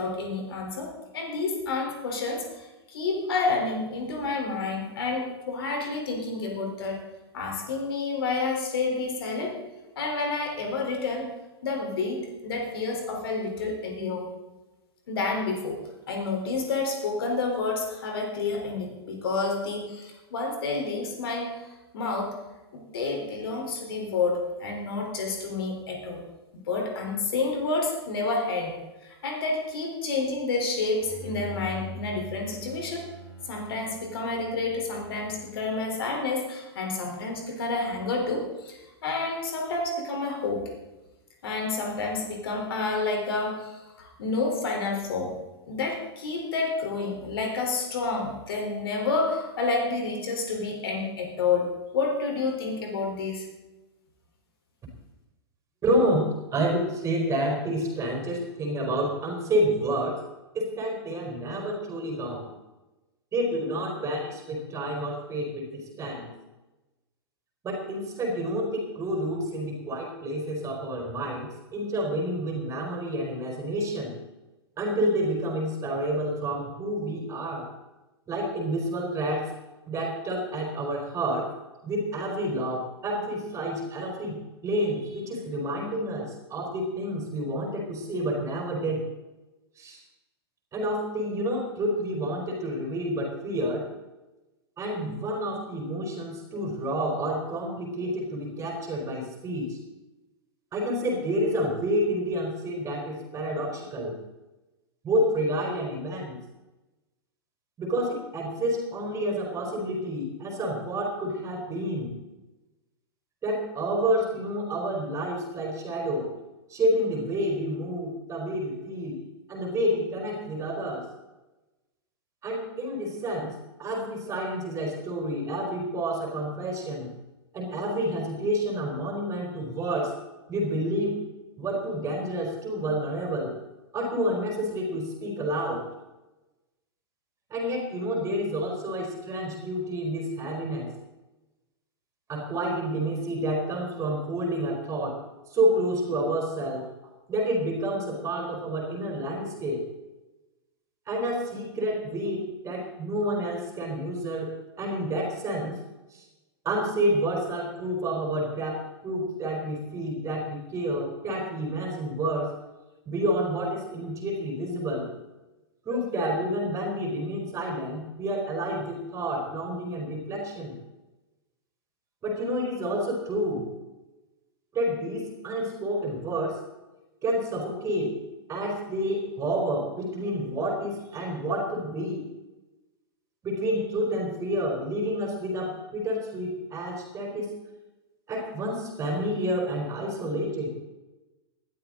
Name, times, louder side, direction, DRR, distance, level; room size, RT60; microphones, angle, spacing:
voice 1, 0.0-7.0 7.3-9.5 10.0-11.3 11.6-14.2 15.1-15.8 16.1-21.6 21.9-22.4 22.7-26.2 26.5-28.8 29.0-33.1 33.5-40.7 41.4-45.3 45.7-53.5, left 3 dB, 60° left, 2 dB, 4.0 m, -29 dB
Bowed string instrument, 31.0-35.9, left 1 dB, 30° left, 6.4 m, -43 dB
voice 2, 55.8-60.2 60.5-62.5 63.3-66.3 67.6-74.2 74.8-77.7 78.3-79.5 79.9-81.5 81.8-89.0 89.8-90.0 90.7-93.9 94.8-99.8 100.7-104.2 105.0-106.4 107.8-112.2 113.4-116.3 116.7-119.2 119.5-121.1 122.4-123.5 123.8-127.1 127.5-130.1 130.5-131.2 131.6-133.6 133.9-135.9 137.5-140.9 142.3-145.2 145.5-146.9 147.3-149.9 151.1-155.8 156.1-156.2 156.6-162.5 163.1-165.1 165.8-170.8 172.2-173.6 174.7-176.6 177.2-178.1 178.5-182.2 183.4-187.5 188.3-190.7, equal, 20° right, 1 dB, 4.3 m, -29 dB
19.5 x 12.5 x 3.9 m, 1.1 s
figure-of-eight pair, 100°, 14 cm